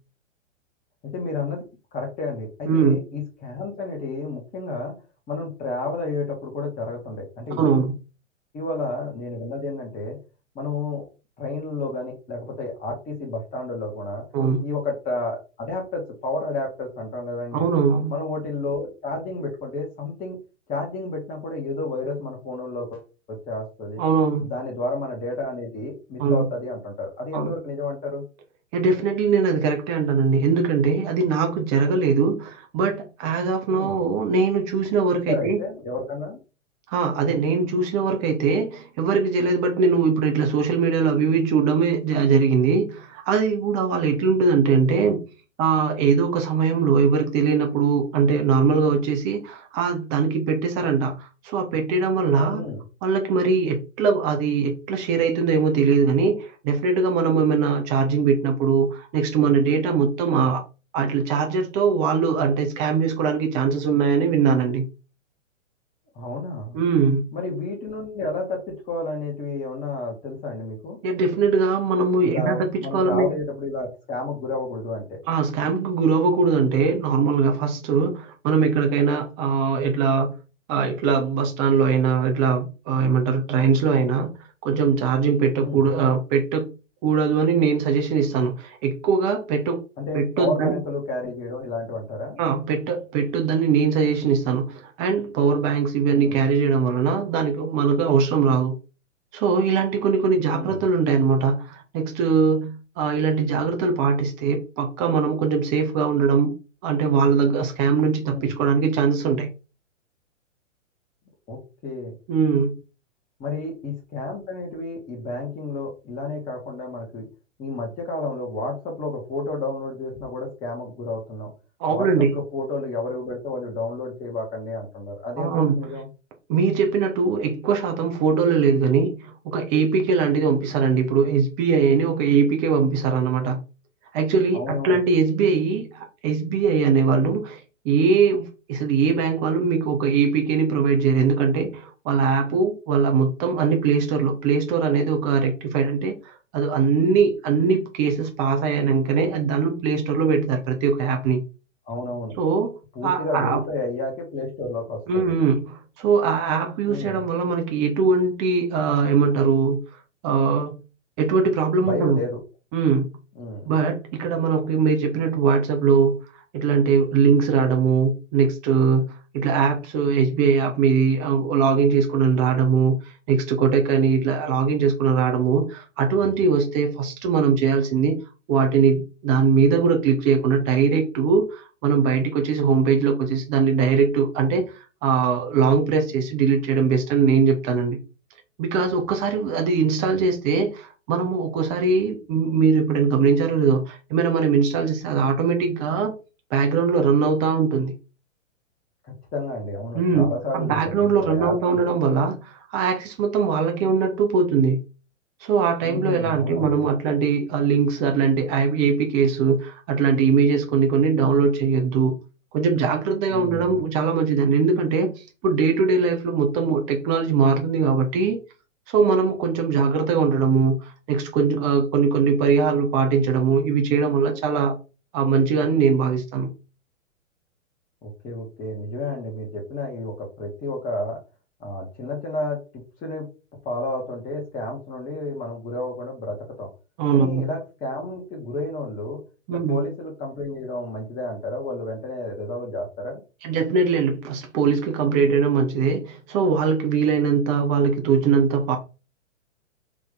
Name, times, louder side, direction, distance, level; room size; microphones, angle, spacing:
voice 1, 1.1-1.6 1.9-5.0 5.3-7.8 8.5-10.2 10.6-11.1 11.4-14.2 14.6-17.7 18.1-20.4 20.7-24.0 24.4-28.2 33.7-34.0 35.1-36.4 52.5-52.8 66.2-66.8 67.3-71.0 72.2-75.2 85.6-85.9 90.0-92.4 96.1-96.4 100.5-100.8 108.3-108.5 111.5-112.1 113.4-117.3 117.6-121.5 121.9-126.1 134.5-135.0 151.9-152.4 153.0-155.3 156.9-157.3 161.8-162.4 163.4-163.7 199.0-201.8 205.8-206.8 213.3-213.8 228.0-231.2 231.6-233.3 233.7-236.7 237.1-239.2 239.5-243.2, left 2 dB, 20° left, 1.8 m, -31 dB
voice 2, 2.7-3.0 7.6-7.9 14.3-14.7 17.5-18.1 24.0-24.5 26.2-26.5 27.3-27.6 28.7-35.6 36.9-45.2 45.6-52.6 53.0-60.6 60.9-64.8 66.7-67.2 71.0-73.3 75.3-80.4 80.7-84.3 84.6-86.7 87.0-89.8 90.1-90.8 92.4-98.7 99.3-106.6 106.8-109.5 112.3-112.7 121.8-122.4 125.4-125.8 126.5-133.6 134.1-137.6 137.8-151.4 152.4-152.7 153.0-153.6 155.1-159.8 160.2-160.8 161.2-162.2 162.7-163.1 163.7-166.2 166.5-173.0 173.3-178.2 178.5-184.6 185.0-188.0 188.6-196.1 196.5-197.9 199.9-200.3 200.5-204.8 205.4-212.1 212.5-215.1 215.4-218.4 218.9-224.7 225.1-226.5 237.0-237.5 239.5-239.8 243.4-248.8, right 5 dB, 15° right, 0.4 m, -21 dB
3.6 x 3.4 x 3.9 m
figure-of-eight pair, 115°, 39 cm